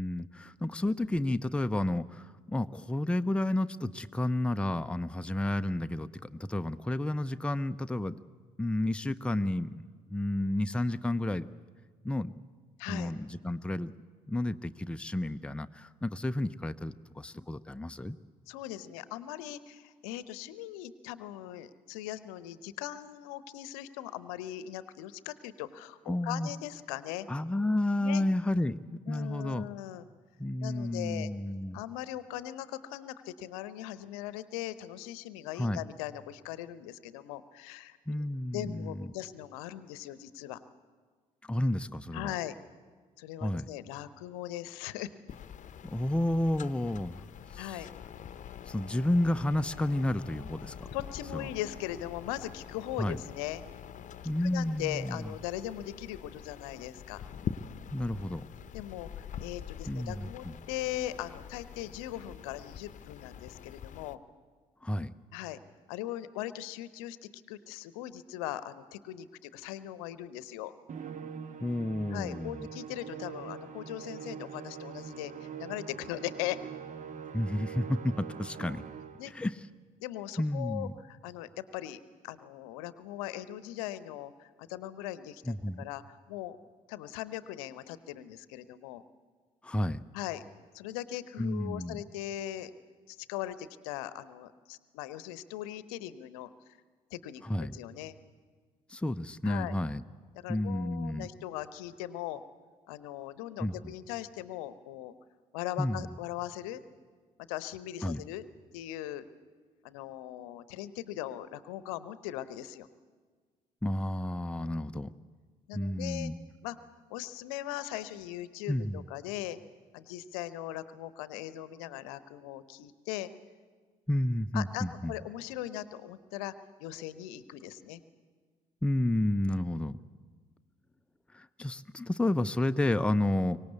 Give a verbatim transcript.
うん。なんかそういう時に、例えばあの、まあ、これぐらいのちょっと時間なら、あの、始められるんだけどっていうか、例えばあの、これぐらいの時間、例えば、うん、いっしゅうかんに、うん、に、さんじかんぐらいの、あの、はい。時間取れるのでできる趣味みたいな、なんかそういう風に聞かれたりとかすることってあります？そうですね。あんまり、えっと、趣味に多分費やすのに時間を気にする人があんまりいなくて、どっちかっていうとお金ですかね。ああ、あね。あ、やはり、うなるほど。ーん。うーなので、ん。あんまりお金がかかんなくて手軽に始められて楽しい趣味がいいはい。なみたいなこう聞かれるんですけども、うー全部を満ん。たすのがあるんですよ、実は。あるんですか？それは。はい。それはではい。すね、落語です。おお。はい。その自分が噺家になるという方ですか？どっちそれは。もいいですけれども、まず聞く方はい。うですね。ー聞くなんて、あん。の、誰でもできることじゃないですか。なるほど。でも、えっとですね、落うん。語って、あの、大抵じゅうごふんからにじゅっぷんなんですけれども、はい。はい。あれを割と集中して聞くってすごい実は、あの、テクニックというか才能がいるんですよ。おはい、ぼーっと聞いてお。ると多分、あの、校長先生のお話と同じで流れてくので。ま、確かに。ででもうーそこを、ん。あの、やっぱり、あの、落語は江戸時代の頭ぐらいにできたんだから、もう多分さんびゃくねんは経ってるんですけれども。はい。はい。それだけ工うー夫をされん。て培われてきた、あの、すま、要するにストーリーテリングのテクニックではい。すよね。そうですね、はい。はい。だからうーどんなん。人が聞いても、あの、どんなお客うん。に対しても、こう、笑わかうん。笑わせる、またはしんみりさはい。せるっていう、あの、手練手管を落語家は持ってるわけですよ。まあ、なるほど。うーなので、ん。ま、おすすめは最初に YouTube とうん。かで、あ、実際の落語家の映像を見ながら落語を聞いてうん、ふあ、んふなんかこれんふん。面白いなと思ったら寄席に行くですね。うーん、なるほど。じゃ、す例えばそれで、あの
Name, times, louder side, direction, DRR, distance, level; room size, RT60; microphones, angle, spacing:
voice 1, 0.0-8.2 8.6-9.8 10.1-11.5 12.0-12.3 12.9-13.9 14.3-18.2 26.1-26.5 27.3-29.7 30.4-31.8 35.6-35.8 38.1-39.1 41.5-42.3 43.4-43.7 45.9-47.2 47.5-47.8 48.7-50.9 51.3-51.5 53.0-53.2 54.2-55.3 57.9-58.4 59.9-60.6 64.8-65.1 71.6-72.7 77.3-78.8 79.3-79.5 80.4-80.9 85.5-85.8 89.6-90.0 91.4-92.0 97.4-97.7 98.9-100.0 100.5-101.3 103.6-103.8 105.8-106.2 108.0-108.2 113.8-115.1 115.7-116.4 118.7-119.0 124.1-125.1 128.8-130.0 131.3-133.6, left 1 dB, 5° left, 10 dB, 0.7 m, -31 dB
voice 2, 12.8-13.1 18.5-27.3 28.0-28.2 29.1-30.1 30.6-31.3 31.7-38.2 38.5-40.6 42.1-42.5 43.2-45.1 47.6-47.9 50.9-53.6 54.4-57.2 58.7-64.2 65.3-65.6 65.9-70.7 72.1-76.6 79.2-79.3 80.0-86.6 86.9-89.0 90.1-90.4 90.7-92.7 93.1-96.5 97.1-98.2 99.4-99.7 100.3-102.4 102.9-105.1 105.5-106.8 107.5-108.5 108.7-109.2 109.8-112.9 114.6-115.0 115.7-116.3 116.6-116.8 117.1-119.6 119.9-123.3 124.5-126.5 126.8-128.0, left 13 dB, 70° left, 15 dB, 0.9 m, -40 dB
sound 1, 45.3-64.2, left 8 dB, 40° left, 0.9 m, -45 dB
Musical instrument, 70.9-79.4, right 7 dB, 40° right, 1.2 m, -43 dB
24.0 x 18.5 x 8.3 m, 1.5 s
figure-of-eight pair, 50°, 19 cm